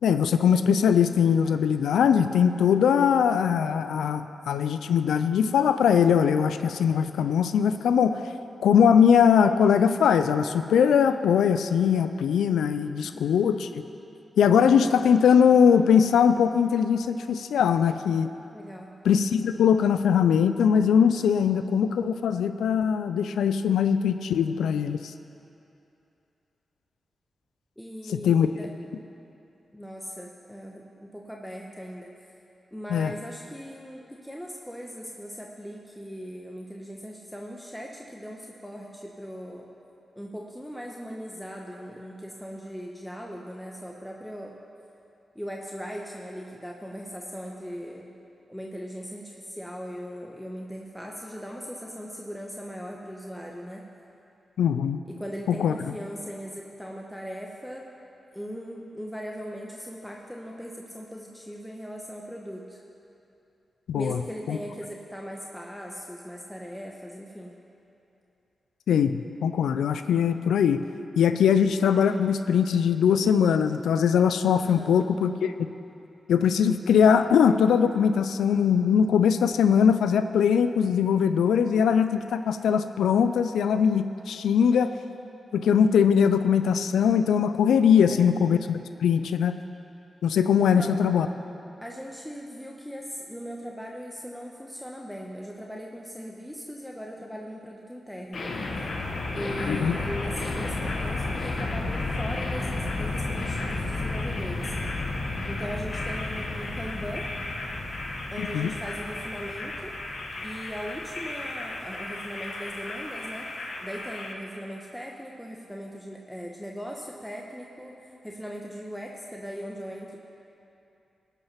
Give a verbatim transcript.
É, você como especialista em usabilidade tem toda a, a, a legitimidade de falar para ele, olha, eu acho que assim não vai ficar bom, assim vai ficar bom. Como a minha colega faz, ela super apoia, assim, opina e discute. E agora a gente está tentando pensar um pouco em inteligência artificial, né? Que Legal. precisa colocar na ferramenta, mas eu não sei ainda como que eu vou fazer para deixar isso mais intuitivo para eles. Você tem uma E, ideia? é, nossa, é um pouco aberta ainda. Mas É, acho que em pequenas coisas que você aplique uma inteligência artificial, um chat que dê um suporte pro um pouquinho mais humanizado em, em questão de diálogo, né? Só o próprio U X Writing ali, que dá a conversação entre uma inteligência artificial e, o- e uma interface, já dá uma sensação de segurança maior para o usuário, né? E uhum, quando ele tem concordo. confiança em executar uma tarefa, in- invariavelmente isso impacta numa percepção positiva em relação ao produto. Mesmo que Boa, ele tenha que concordo. executar mais passos, mais tarefas, enfim. Sim, concordo. Eu acho que é por aí. E aqui a gente trabalha com sprints de duas semanas, então às vezes ela sofre um pouco porque eu preciso criar toda a documentação no, no começo da semana, fazer a planning com os desenvolvedores e ela já tem que estar com as telas prontas e ela me xinga porque eu não terminei a documentação, então é uma correria assim no começo do sprint, né? Não sei como é no seu trabalho. A gente viu que esse- no meu trabalho isso não funciona bem. Eu já trabalhei com serviços e agora eu trabalho no produto interno. E nesses dois projetos eu trabalho fora desses, desses nichos dos desenvolvedores. Então a gente tem um, um Kanban, onde a gente faz o refinamento e a última, o refinamento das demandas, né? Daí tem o refinamento técnico, refinamento de, eh, de negócio técnico, refinamento de U X, que é daí onde eu entro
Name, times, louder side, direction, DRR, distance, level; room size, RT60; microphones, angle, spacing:
voice 1, 0.0-8.2 8.6-13.8 14.4-18.3 19.1-25.0 28.1-28.5 32.9-33.1 54.6-55.0 55.5-55.7 63.9-64.2 64.5-64.6 68.9-70.8 71.2-75.5 76.3-84.9 85.5-89.6 90.2-91.3 99.7-100.0 108.4-108.7, left 7 dB, 90° left, 10 dB, 0.3 m, -21 dB
voice 2, 18.5-18.9 27.8-28.7 29.7-32.1 32.7-39.7 40.2-44.5 45.3-48.1 48.5-53.8 55.1-57.9 58.3-62.8 63.9-67.5 74.6-75.0 87.9-88.3 90.6-91.1 91.8-98.7 99.3-104.7 105.4-107.3 108.3-110.0 110.4-113.5 113.8-120.2, equal, 5° left, -1 dB, 1.1 m, -39 dB
sound 1, 98.3-114.3, left 2 dB, 65° left, 1.1 m, -32 dB
17.0 x 5.7 x 5.8 m, 2.8 s
cardioid pair, 50°, 0 cm